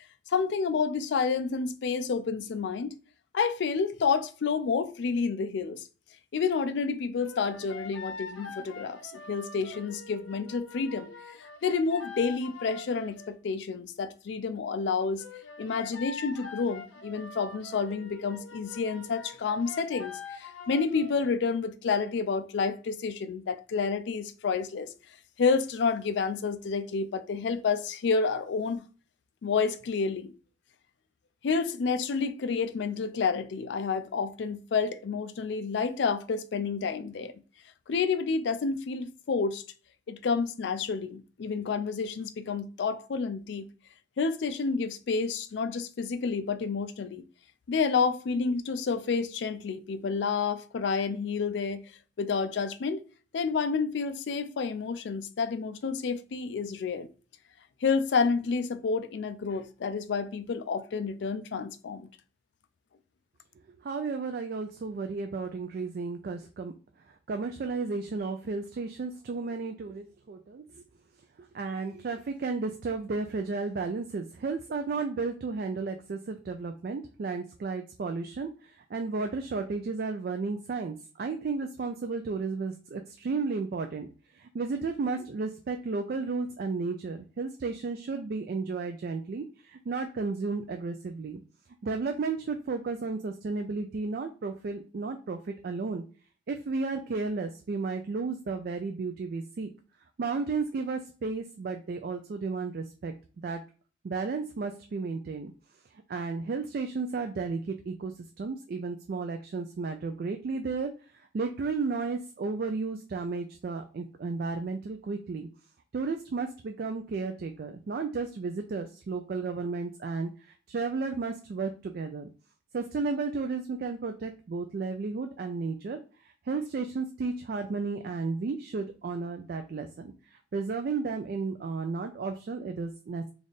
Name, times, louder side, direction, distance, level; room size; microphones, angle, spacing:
voice 1, 0.3-3.0 3.3-5.8 6.3-15.2 15.6-24.9 25.4-28.8 29.4-30.3 31.4-37.3 37.9-39.6 40.1-43.7 44.2-47.2 47.7-51.8 52.2-53.0 53.3-57.1 57.8-62.1, left 5 dB, 60° left, 0.4 m, -29 dB
sound 1, 7.2-13.4 15.2-21.4, left 4 dB, 80° left, 0.7 m, -44 dB
voice 2, 63.8-66.7 67.1-70.8 71.4-84.1 84.3-91.4 91.8-96.0 96.5-99.7 100.2-103.1 103.4-103.6 104.0-105.5 106.1-115.5 115.9-120.3 120.7-122.3 122.7-133.3, right 4 dB, 50° right, 0.3 m, -33 dB
3.4 x 2.4 x 4.0 m
head